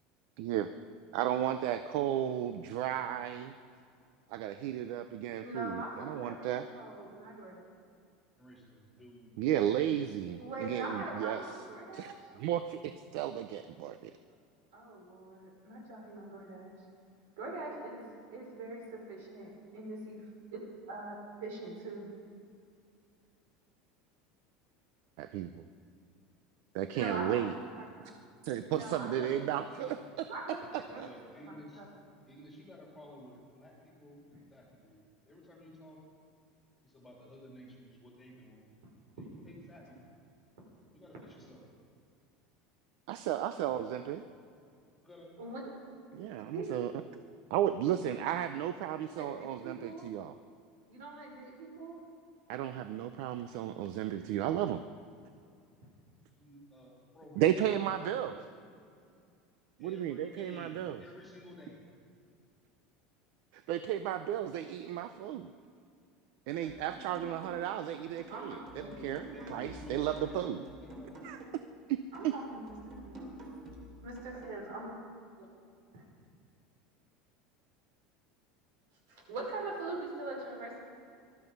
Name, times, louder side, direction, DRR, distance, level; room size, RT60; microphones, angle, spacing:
voice 1, 0.4-0.7 1.1-3.5 4.3-6.7 9.4-11.4 11.9-14.1 25.2-25.7 26.7-27.5 28.4-30.2 30.7-31.1 43.1-44.2 46.1-46.9 47.5-50.3 52.5-54.8 57.4-58.3 59.8-61.0 63.5-65.5 66.5-70.6 71.2-71.4 71.9-72.0 72.2-72.3, right 11 dB, 55° right, 10 dB, 0.5 m, -34 dB
voice 2, 5.4-6.5 6.7-7.6 10.4-12.2 14.7-16.8 17.4-20.6 20.9-21.1 21.4-22.1 26.9-27.5 28.0-28.1 28.7-29.3 29.5-29.6 30.3-31.0 31.4-31.8 45.4-45.6 46.5-46.7 49.2-50.0 50.9-52.0 66.6-66.7 68.3-69.1 69.3-69.7 72.1-72.7 73.0-73.3 74.0-74.9 75.4-75.5 75.9-76.0 79.1-80.8, right 2 dB, 85° right, -1 dB, 5.5 m, -42 dB
voice 3, 8.4-9.4 29.3-30.0 31.0-31.8 32.2-35.0 35.2-36.0 36.8-38.6 39.2-40.1 40.9-41.6 45.0-45.3 56.4-58.4 59.0-59.1 59.8-61.8 68.5-71.2, left 1 dB, 5° left, -3 dB, 3.0 m, -53 dB
sound 1, 66.7-67.8 68.2-71.7 72.1-74.7, equal, 30° right, 3.0 m, -49 dB
19.5 x 13.0 x 5.3 m, 2.3 s
cardioid pair, 175°, 0 cm